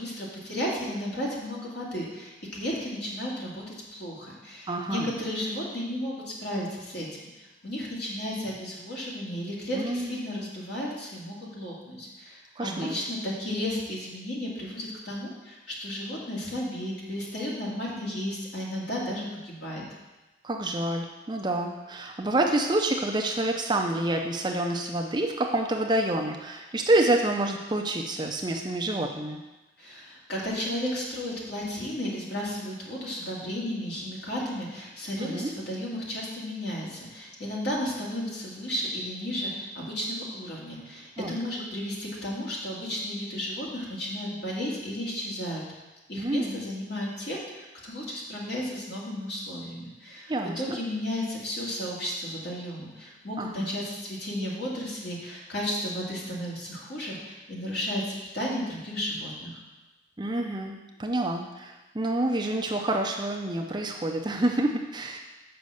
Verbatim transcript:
быстро потерять или набрать много воды, и клетки начинают работать плохо. Ага. Некоторые животные не могут справиться с этим. У них начинается обезвоживание, или клетки сильно раздуваются и могут лопнуть. Кошмар. Обычно такие резкие изменения приводят к тому, что животное слабеет, перестает нормально есть, а иногда даже погибает. Как жаль. Ну да. А бывают ли случаи, когда человек сам влияет на соленость воды в каком-то водоеме? И что из этого может получиться с местными животными? Когда человек строит плотины или сбрасывает воду с удобрениями и химикатами, соленость в Мгм. водоемах часто меняется. Иногда она становится выше или ниже обычного уровня. Это Вот. может привести к тому, что обычные виды животных начинают болеть или исчезают. Их место М, занимают те, кто лучше справляется с новыми условиями. В Ясно. итоге меняется все сообщество водоема. Могут Ага. начаться цветение водорослей, качество воды становится хуже и нарушается питание других животных. Мгм. Поняла. Ну, вижу, ничего хорошего не происходит.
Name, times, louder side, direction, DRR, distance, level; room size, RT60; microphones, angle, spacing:
voice 1, 0.0-7.1 7.4-19.8 29.8-45.6 46.1-59.6, left 1 dB, 55° left, -5 dB, 2.2 m, -33 dB
voice 2, 4.7-5.1 9.7-10.2 12.6-13.0 20.4-29.4 35.2-35.5 41.2-41.3 46.2-46.6 50.3-50.8 53.4-53.6 60.2-65.2, right 1 dB, 20° right, 2 dB, 0.5 m, -28 dB
6.8 x 5.3 x 6.4 m, 1.1 s
head